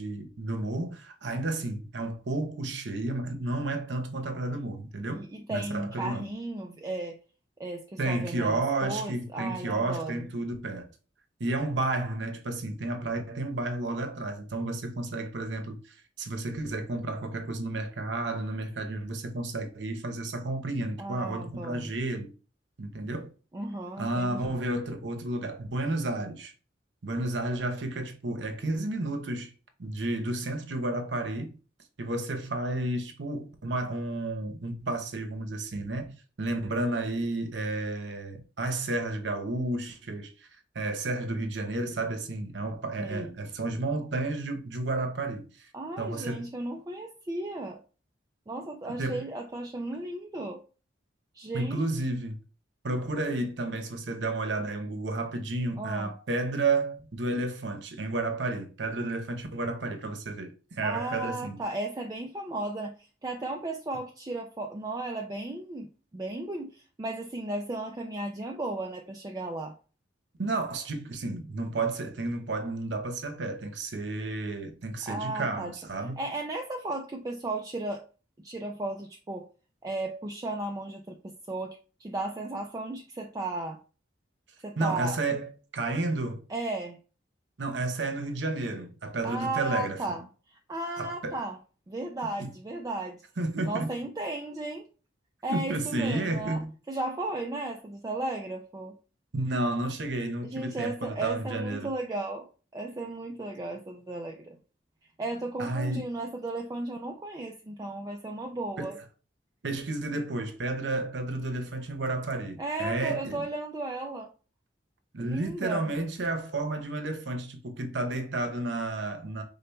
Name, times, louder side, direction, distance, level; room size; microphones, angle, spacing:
voice 1, 0.0-5.2 5.5-6.3 8.0-10.9 11.4-15.8 16.2-22.3 22.8-23.3 24.0-26.5 27.0-29.5 29.8-31.5 32.0-40.3 40.7-45.7 46.0-46.5 49.0-49.3 51.5-52.4 52.8-61.6 70.4-76.2 84.8-86.4 87.6-90.0 91.0-91.4 92.4-92.5 93.4-93.9 95.5-96.7 99.3-101.9 105.6-106.0 108.8-108.9 109.6-113.5 115.1-119.4, right 2 dB, 75° right, 0.8 m, -31 dB
voice 2, 5.1-7.2 7.6-10.3 21.0-21.9 23.5-24.6 43.0-43.3 45.7-47.8 48.5-50.6 51.3-51.9 55.8-56.1 60.8-69.8 75.1-75.7 76.2-78.0 78.4-79.5 79.8-83.8 84.6-85.2 86.5-87.0 89.2-91.6 91.9-93.2 93.6-94.8 95.4-99.0 100.5-102.5 102.7-104.6 105.2-109.0 112.6-114.3 115.2-115.9, right 2 dB, 20° right, 0.4 m, -35 dB
5.4 x 3.8 x 2.2 m
head